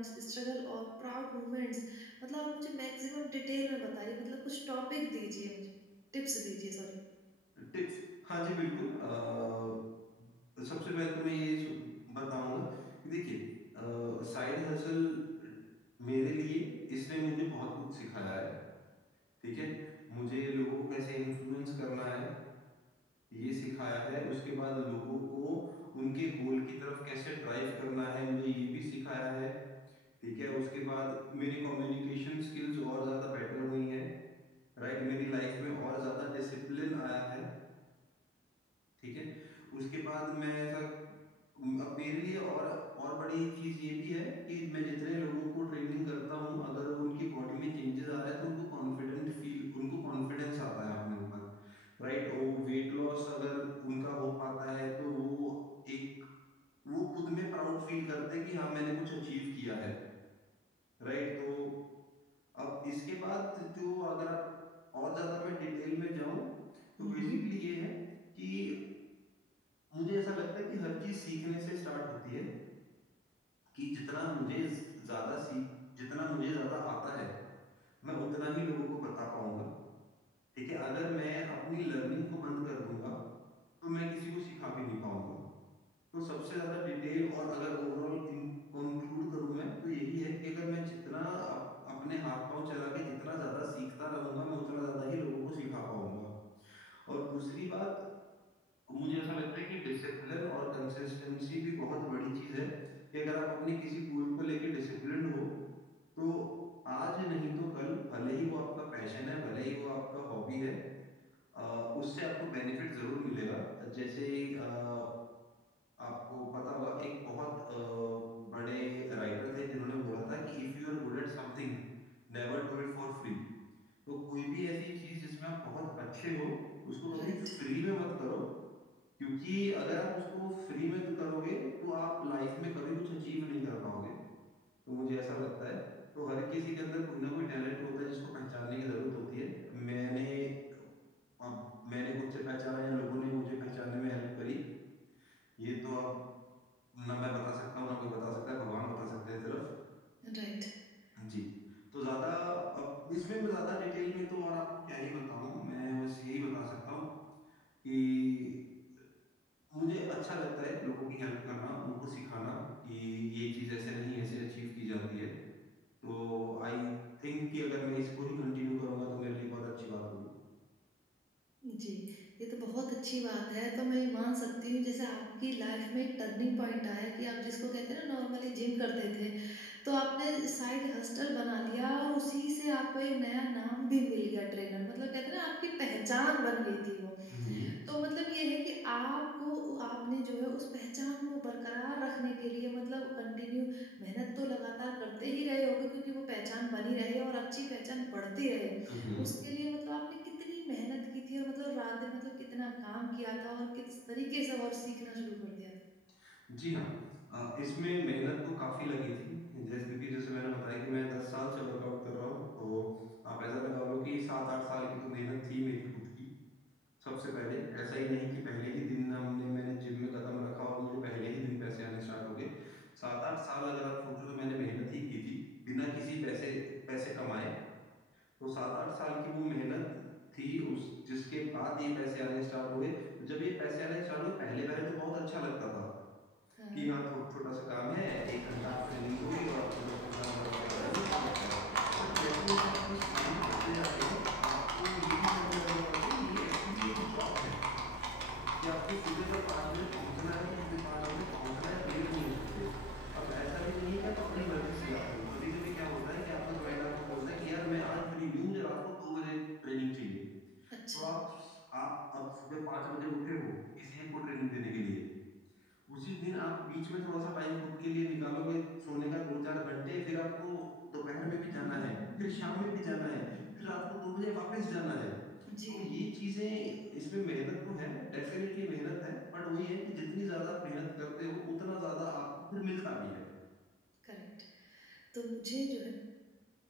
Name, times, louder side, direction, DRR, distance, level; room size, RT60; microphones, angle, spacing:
voice 1, 0.0-5.7 6.1-7.0 67.0-67.4 127.1-127.6 150.2-150.7 171.6-205.7 236.6-236.9 260.7-261.1 275.5-275.9 284.0-284.3 284.5-285.9, right 1 dB, 20° right, -3 dB, 0.6 m, -38 dB
voice 2, 7.6-8.0 8.2-9.8 10.2-10.3 10.6-13.4 13.7-15.5 16.0-18.5 19.4-22.3 23.3-29.5 30.2-34.1 34.8-37.4 39.1-40.9 41.5-55.5 55.8-56.0 56.8-59.9 61.0-61.7 62.5-64.4 64.9-66.4 66.7-67.9 68.4-68.7 69.9-72.5 73.7-75.6 76.0-77.3 78.0-79.7 80.5-83.1 83.8-85.4 86.1-88.5 88.7-91.6 91.8-96.3 96.6-97.9 98.9-102.7 103.1-105.5 106.2-106.4 106.8-110.8 111.5-115.1 116.0-121.8 122.3-123.4 124.1-126.6 126.8-128.4 129.2-134.1 134.9-135.8 136.1-140.9 141.4-144.6 145.2-146.2 146.9-149.7 151.1-151.4 151.9-157.0 157.8-158.6 159.7-165.3 166.0-166.9 167.2-170.3 187.3-187.7 198.9-199.3 206.2-206.9 207.3-216.3 217.0-225.4 225.7-227.5 228.4-235.8 236.7-247.5 248.6-252.7 253.1-259.4 259.6-260.2 260.6-265.0 265.9-275.1 275.7-283.2, left 1 dB, 85° left, -5 dB, 0.8 m, -39 dB
Livestock farm animals working animals, 238.1-258.0, right 2 dB, 65° right, 0.5 m, -39 dB
sound 1, 271.2-277.3, left 2 dB, 25° left, 0.5 m, -48 dB
3.6 x 2.3 x 4.4 m, 1.3 s
head